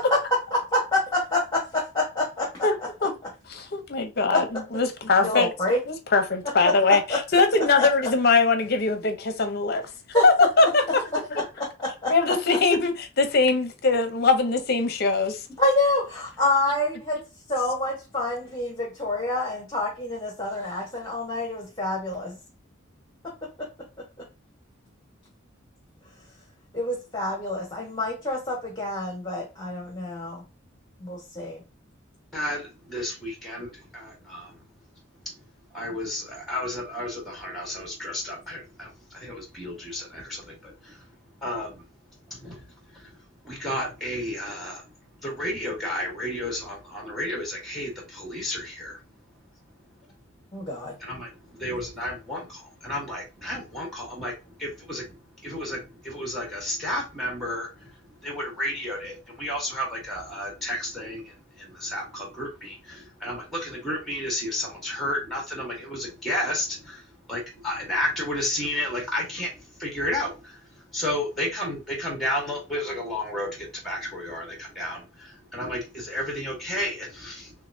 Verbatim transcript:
Oh my God. It was perfect. No, right? It was perfect, by the way. So that's another reason why I want to give you a big kiss on the lips. We have the same, the same, the loving the same shows. I know. I had so much fun being Victoria and talking in a Southern accent all night. It was fabulous. It was fabulous. I might dress up again, but I don't know. We'll see. Had this weekend, uh, um, I was I was at I was at the haunted house. I was dressed up. I, I think it was Beetlejuice at night or something. But um, we got a uh, the radio guy. Radios on on the radio. He's like, "Hey, the police are here." Oh God! And I'm like, there was a nine one one call, and I'm like, nine one one call. I'm like, if it was a if it was a if it was like a staff member, they would have radioed it. And we also have like a, a text thing in, in this app called GroupMe. And I'm like, look in the GroupMe to see if someone's hurt. Nothing. I'm like, it was a guest. Like an actor would have seen it. Like I can't figure it out. So they come they come down. There's like a long road to get to back to where we are. And they come down, and I'm like, is everything okay? And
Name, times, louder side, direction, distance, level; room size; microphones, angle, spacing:
voice 1, 0.5-2.7 4.3-4.4 5.2-5.8 6.9-7.2 7.8-7.9 10.1-10.2 11.6-12.1 12.5-12.6 15.6-17.2 17.5-22.4 23.6-23.7 26.7-30.4 31.0-31.6 50.5-51.0, left 2 dB, 20° left, 1.2 m, -27 dB
voice 2, 2.6-3.1 3.5-5.5 5.9-11.0 11.3-11.4 12.1-15.4, left 3 dB, 50° left, 0.7 m, -22 dB
voice 3, 32.3-34.6 35.7-41.0 41.4-41.8 42.3-42.7 42.9-43.2 43.4-44.8 45.2-49.0 51.0-57.9 58.2-70.6 70.9-77.5, left 1 dB, ahead, 1.5 m, -32 dB
3.8 x 3.3 x 2.6 m
head